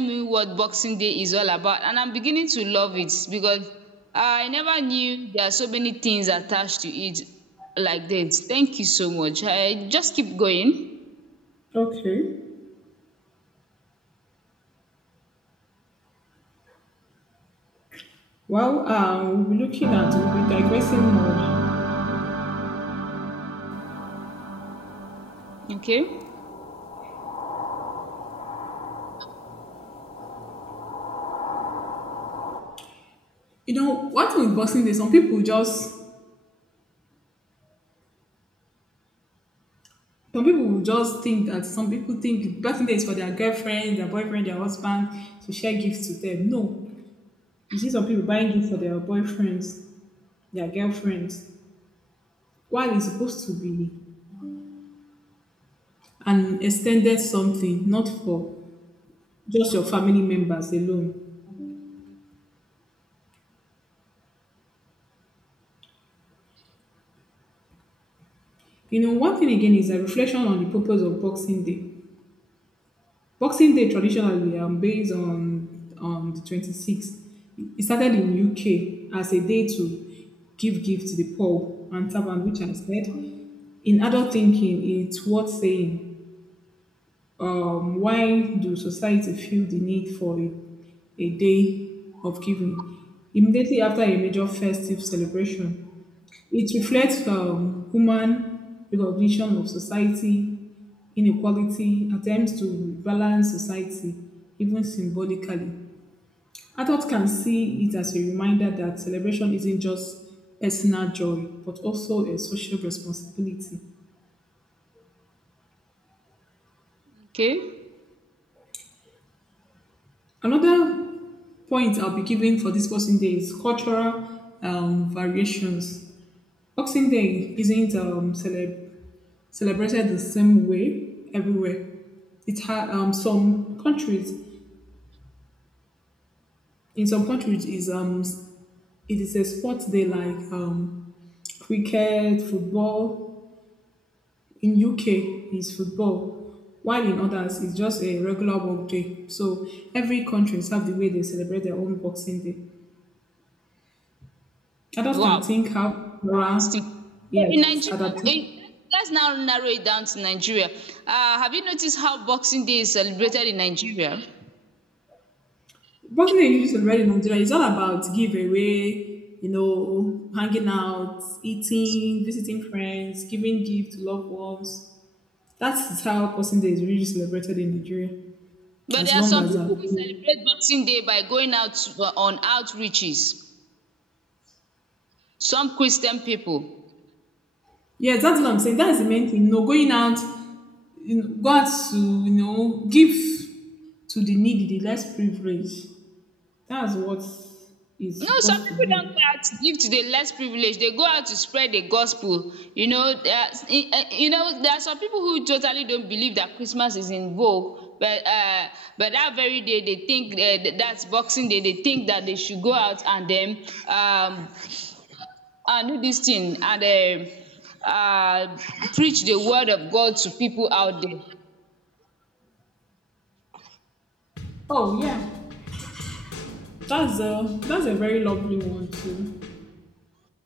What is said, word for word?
me what Boxing Day is all about, and I'm beginning to love it because I never knew there are so many things attached to it like that. Thank you so much. I just keep going. Okay. Well, um, we'll be looking at, we'll be digressing more. Okay. You know, what with Boxing Day, some people just, some people will just think that some people think Boxing Day is for their girlfriend, their boyfriend, their husband to share gifts to them. No. You see some people buying gifts for their boyfriends, their girlfriends, while it's supposed to be an extended something, not for just your family members alone. You know, one thing again is a reflection on the purpose of Boxing Day. Boxing Day traditionally um, based on on the twenty-sixth. It started in U K as a day to give gifts to the poor and servant, which I said. In adult thinking, it's worth saying, um, why do society feel the need for a, a day of giving? Immediately after a major festive celebration, it reflects um, human recognition of society, inequality, attempts to balance society, even symbolically. Adults can see it as a reminder that celebration isn't just personal joy, but also a social responsibility. Okay. Another point I'll be giving for this Boxing Day is cultural um, variations. Boxing Day isn't um, celeb- celebrated the same way everywhere. It had um, some countries in some countries is um it is a sports day like um cricket, football. In U K is football, while in others it's just a regular work day. So every country have the way they celebrate their own Boxing Day. Others can Wow. think how around, In yes, Nigeria, adapting. eh, let's now narrow it down to Nigeria. Uh, have you noticed how Boxing Day is celebrated in Nigeria? Boxing Day usually celebrated in Nigeria is all about giveaway, you know, hanging out, eating, visiting friends, giving gifts to loved ones. That is how Boxing Day is really celebrated in Nigeria. But As there are long some as people that. who celebrate Boxing Day by going out to- uh, on outreaches. Some Christian people. Yes, that's what I'm saying. That is the main thing. You know, going out, you know, go out to, you know, give to the needy, the less privileged. That's what is No, some supposed to people don't go be. out to give to the less privileged. They go out to spread the gospel. You know, there are, eh, you know, there are some people who totally don't believe that Christmas is in vogue. But uh, but that very day they think uh, that's Boxing Day. They think that they should go out and then um and do this thing and uh, uh, preach the word of God to people out there. Oh yeah, that's a that's a very lovely one too.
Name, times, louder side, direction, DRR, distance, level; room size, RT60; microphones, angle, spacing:
voice 1, 0.0-3.7 4.1-7.2 7.8-10.8 25.6-26.1 47.7-47.8 117.3-117.7 155.1-155.4 156.6-156.8 157.4-158.4 158.9-164.3 171.9-172.0 178.9-183.3 185.4-186.6 198.2-207.7 208.0-215.3 215.6-217.3 217.6-221.2, right 5 dB, 25° right, 14 dB, 0.8 m, -23 dB
voice 2, 11.7-12.4 17.9-18.0 18.5-21.7 22.0-22.3 33.7-36.0 40.3-46.8 47.7-49.7 50.5-51.4 52.7-54.0 54.3-55.0 56.2-58.5 59.5-62.1 68.9-71.8 73.4-77.1 77.6-80.0 80.6-86.0 87.4-90.5 91.2-91.8 92.2-92.9 93.3-95.8 96.3-98.5 98.9-100.6 101.2-104.2 104.6-105.8 106.7-110.1 110.6-113.8 120.4-121.1 121.7-124.4 124.6-126.0 126.8-128.8 129.6-131.9 132.5-134.3 137.0-138.4 139.1-141.0 141.7-143.2 144.6-146.3 146.8-152.6 154.9-156.0 156.2-156.8 157.3-157.5 157.9-158.1 163.2-163.3 166.0-169.0 169.4-174.8 175.6-178.2 179.0-180.0 188.0-190.5 191.0-193.5 194.1-195.9 196.7-197.4 198.0-199.0 215.2-215.3 224.7-225.4 225.7-226.3 226.9-229.4, equal, ahead, 4 dB, 1.2 m, -23 dB
sound 1, 19.8-25.7, right 2 dB, 75° right, 1.5 m, -25 dB
sound 2, 23.7-32.6, left 3 dB, 30° left, 3.3 m, -35 dB
sound 3, 224.4-229.6, equal, 70° left, 3.9 m, -38 dB
25.5 x 17.0 x 7.4 m, 1.4 s
head